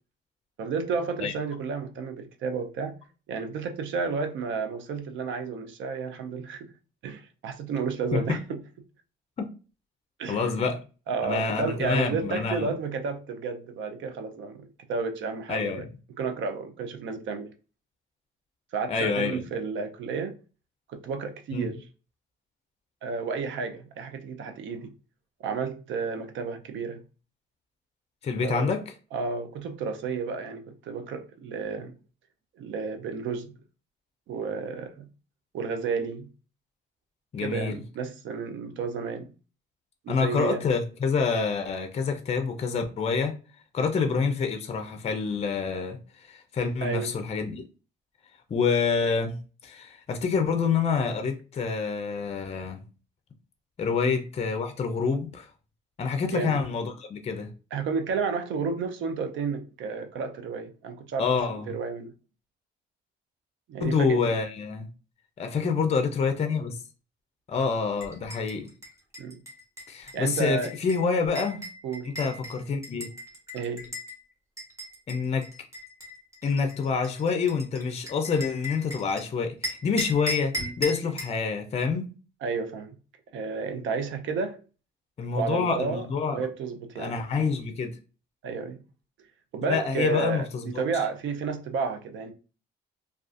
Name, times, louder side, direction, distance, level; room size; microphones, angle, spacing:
voice 1, 0.6-2.9 3.3-6.7 7.0-8.6 10.2-10.7 11.1-15.9 16.2-17.5 18.7-20.4 20.9-21.9 23.0-24.9 25.4-27.0 28.4-28.7 29.1-31.9 32.6-33.5 34.3-35.1 35.5-36.3 37.4-39.3 40.0-40.6 46.8-47.2 54.0-54.2 56.3-56.6 57.7-61.2 61.7-62.1 63.7-64.4 69.2-69.4 70.1-70.7 71.8-72.1 73.5-73.9 82.4-82.9 83.3-84.6 85.3-87.2 88.4-88.8 89.5-92.3, right 5 dB, 75° right, 0.5 m, -31 dB
voice 2, 10.3-10.8 11.2-12.7 15.5-15.9 18.9-19.4 21.5-21.7 28.2-28.8 37.3-37.8 40.1-43.3 43.7-47.6 48.5-49.4 49.6-52.8 53.8-55.5 56.0-57.5 61.2-61.7 63.8-64.9 65.4-66.7 67.5-68.7 69.9-71.6 72.0-73.1 75.1-75.5 76.4-82.1 85.2-86.5 87.0-87.9 89.7-91.0, left 5 dB, 35° left, 0.4 m, -27 dB
sound 1, 68.0-74.1 74.6-79.2 79.6-81.4, equal, 15° right, 1.2 m, -37 dB
2.4 x 2.3 x 2.4 m
cardioid pair, 90°, 20 cm